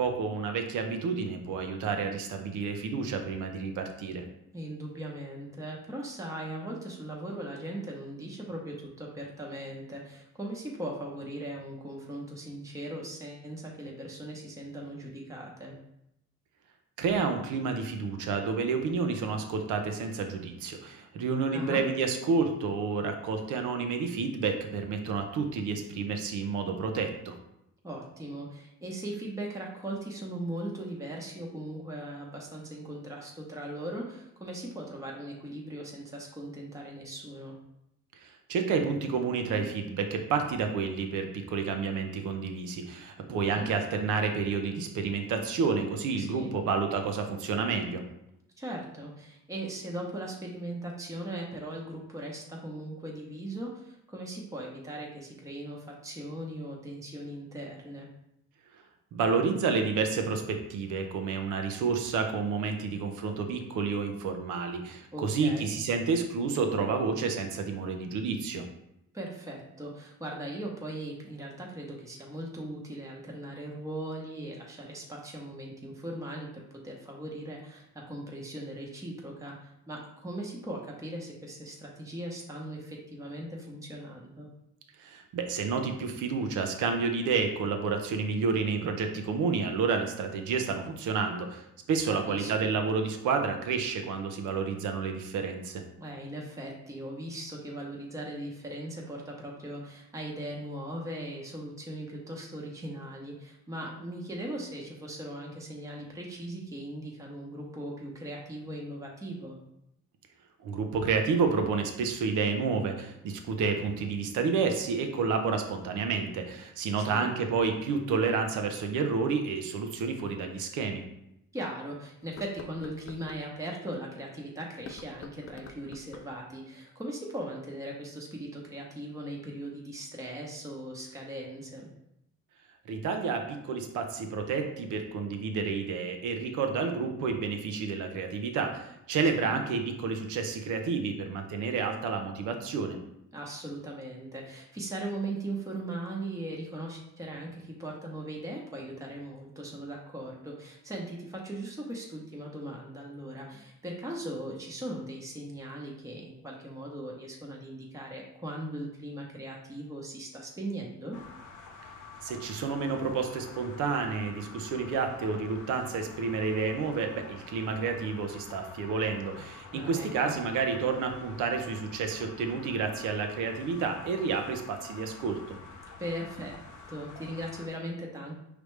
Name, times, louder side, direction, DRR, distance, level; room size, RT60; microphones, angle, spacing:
voice 1, 0.0-4.2 17.0-27.3 38.2-48.0 59.1-68.6 85.0-95.8 110.6-121.0 132.9-143.0 162.2-175.6, right 5 dB, 85° right, 5 dB, 0.7 m, -30 dB
voice 2, 4.5-15.8 21.5-21.8 27.8-37.5 43.5-43.7 46.2-46.5 48.6-58.1 65.1-65.7 69.1-84.5 92.1-92.7 96.0-109.6 117.0-117.3 121.5-131.9 139.4-139.6 143.3-161.2 169.7-170.3 176.0-176.5 176.9-178.3, right 1 dB, 10° right, -1 dB, 0.9 m, -39 dB
sound 1, 120.3-120.4 120.9-121.0 122.2-123.4 124.7-126.4, left 6 dB, 45° left, 0.5 m, -47 dB
sound 2, 161.1-177.7, left 4 dB, 80° left, 0.9 m, -48 dB
5.0 x 3.3 x 3.2 m, 0.80 s
cardioid pair, 90°, 30 cm